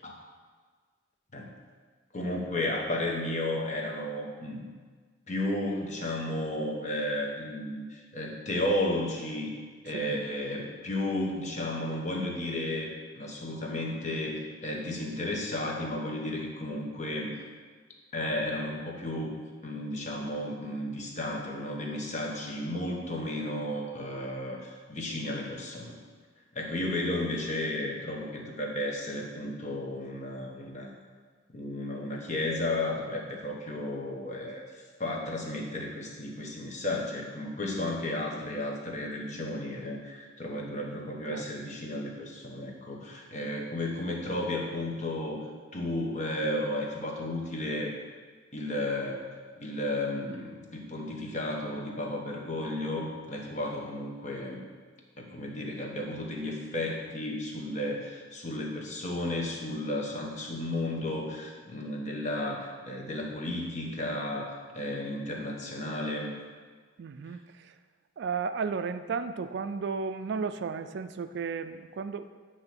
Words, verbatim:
Comunque a parer mio erano, mhmm, più diciamo, ehm, mhmm, ehm, teologi, ehm, più diciamo non voglio dire assolutamente, ehm, disinteressati, ma voglio dire che comunque, ehm, erano un po' più, mhmm, diciamo, mhmm, distanti, avevano dei messaggi molto meno, uhm, vicini alle persone. Ecco, io vedo invece trovo che dovrebbe essere appunto un un una una chiesa dovrebbe proprio, ehm, far trasmettere questi questi messaggi, ecco, ma questo anche altre altre religioni, eh, trovo che dovrebbero proprio essere vicine alle persone, ecco. Ehm, come come trovi appunto tu, ehm, o hai trovato utile il il mhmm, il pontificato di Papa Bergoglio? L'hai trovato comunque, è come dire, che abbia avuto degli effetti sulle sulle persone, sul su anche sul mondo, mhmm, della ehm, della politica, ehm, internazionale? Mh-mh. Uhm, allora intanto quando non lo so, nel senso che quando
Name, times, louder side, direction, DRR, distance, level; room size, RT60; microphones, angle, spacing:
voice 1, 2.1-4.6 5.3-9.5 9.8-12.9 13.1-17.5 18.1-26.0 26.5-30.9 31.5-45.4 45.7-48.0 48.5-54.6 55.2-66.4, left 1 dB, 40° left, 0 dB, 1.1 m, -33 dB
voice 2, 67.0-67.7 68.2-72.3, right 5 dB, 65° right, 10 dB, 0.3 m, -34 dB
8.7 x 3.2 x 5.9 m, 1.5 s
head